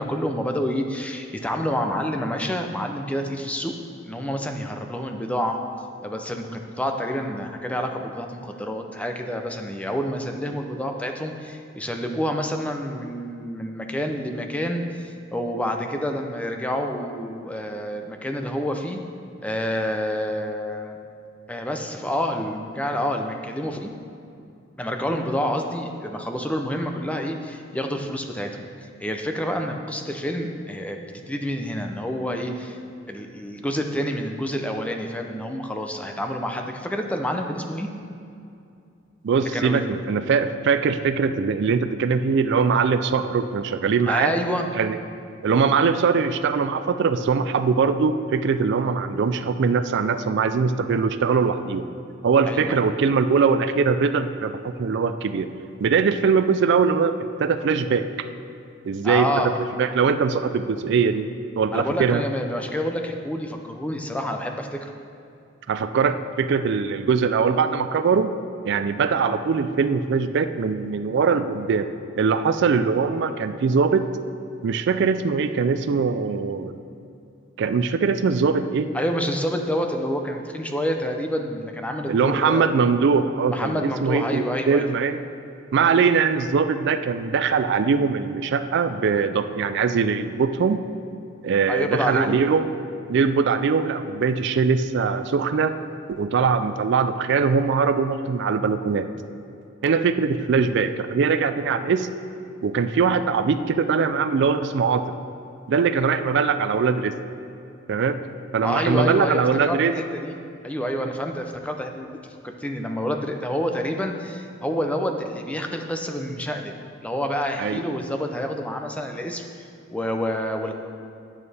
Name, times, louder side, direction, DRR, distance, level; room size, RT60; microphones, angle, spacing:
voice 1, 0.0-3.7 4.0-5.6 6.0-19.0 19.4-21.0 21.5-23.9 24.8-28.7 29.0-31.0 31.3-32.8 33.1-37.9 39.5-39.8 44.1-44.7 52.5-52.8 59.0-59.5 61.7-64.9 78.9-82.7 83.5-84.9 91.7-92.4 108.6-110.3 110.6-112.2 112.4-116.7 117.0-119.5 119.9-120.7, equal, 5° left, 4 dB, 0.6 m, -28 dB
voice 2, 39.2-44.3 44.7-45.0 45.4-51.9 52.2-55.5 55.8-58.1 58.8-59.3 59.8-61.3 61.6-62.2 65.7-68.3 68.6-71.9 72.2-74.1 74.6-76.7 77.6-78.9 82.1-85.2 85.7-90.8 91.4-92.7 93.1-95.7 96.1-99.1 99.8-102.1 102.6-105.0 105.7-107.1 107.9-108.2 108.5-109.9 117.6-117.8, right 5 dB, 60° right, 11 dB, 0.4 m, -21 dB
11.0 x 8.5 x 3.4 m, 2.5 s
head